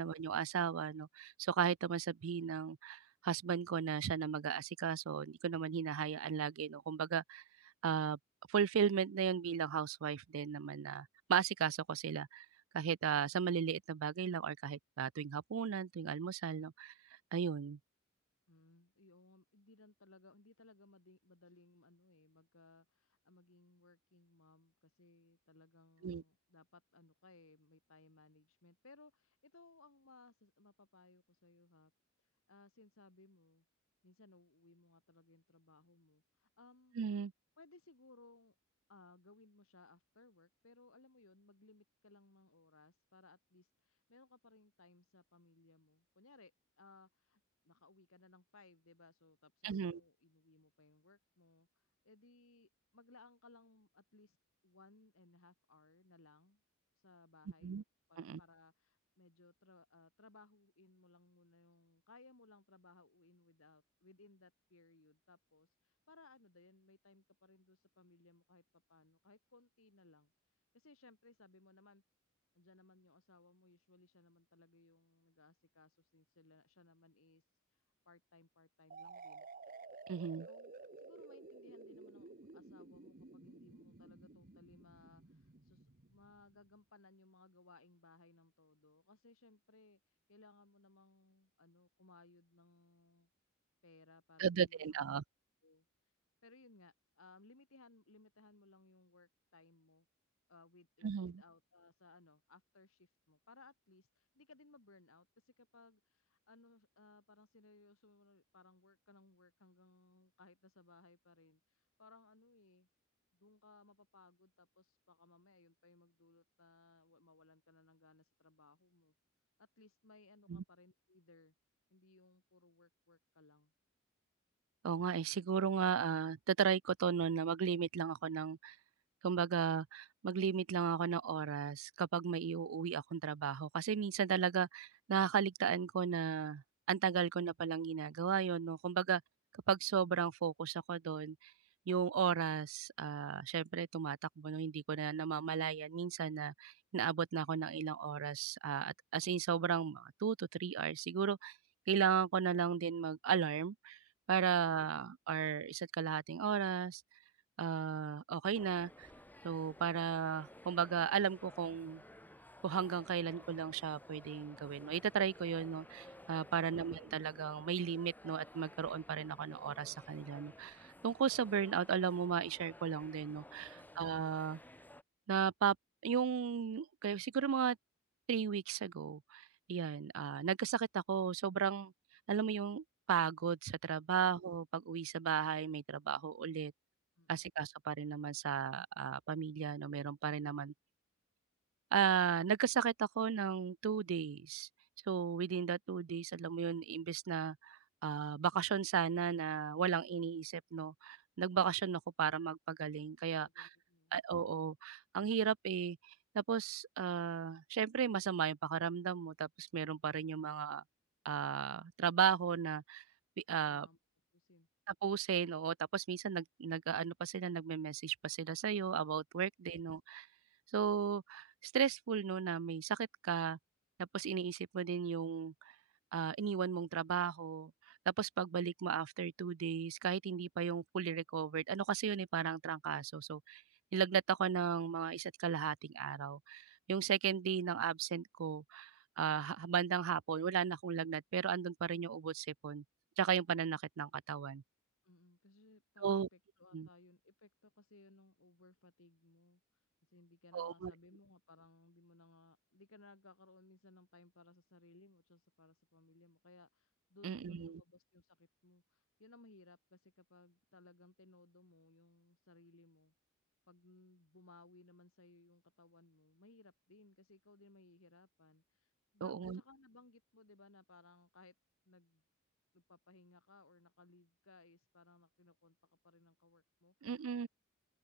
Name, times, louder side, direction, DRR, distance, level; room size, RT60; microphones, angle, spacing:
voice 1, 0.0-7.4 7.8-8.2 8.5-12.5 12.7-16.9 17.3-17.8 26.0-26.2 37.0-37.3 49.6-50.0 57.6-57.8 58.2-58.4 80.1-80.5 94.4-95.2 101.0-101.4 120.5-120.6 124.8-128.8 129.2-136.6 136.9-139.2 139.7-141.5 141.9-151.5 151.9-154.0 154.3-157.0 157.6-159.1 159.4-162.0 162.6-174.6 175.3-175.8 176.0-177.8 178.3-181.9 182.3-186.7 187.3-190.7 191.9-194.7 195.1-203.7 204.1-210.8 211.2-213.0 213.4-213.9 214.9-220.3 220.7-223.6 224.0-225.5 226.1-227.7 228.1-233.6 233.9-238.9 239.2-242.8 243.2-244.6 246.0-246.3 246.7-246.9 250.5-250.9 257.2-257.7 269.2-269.6 277.0-277.5, right 7 dB, 70° right, 0.4 m, -35 dB
voice 2, 18.5-31.9 32.5-33.7 34.0-37.0 37.6-38.5 38.9-51.7 52.0-54.4 54.6-56.6 57.0-57.8 58.1-70.3 70.7-72.0 72.5-77.4 78.1-79.5 80.4-90.0 90.3-93.3 93.8-95.1 95.6-95.9 96.4-100.1 100.5-112.9 113.3-119.1 119.6-121.5 121.9-123.7 173.6-173.9 187.2-187.4 203.2-204.2 213.7-214.0 214.3-214.7 245.0-249.6 250.1-263.1 263.7-271.5 271.9-272.2 272.7-277.2, left 3 dB, 85° left, 2.4 m, -63 dB
sound 1, 78.9-86.6, right 4 dB, 45° right, 1.2 m, -54 dB
sound 2, 158.5-175.0, left 1 dB, 10° left, 5.5 m, -57 dB
open air
head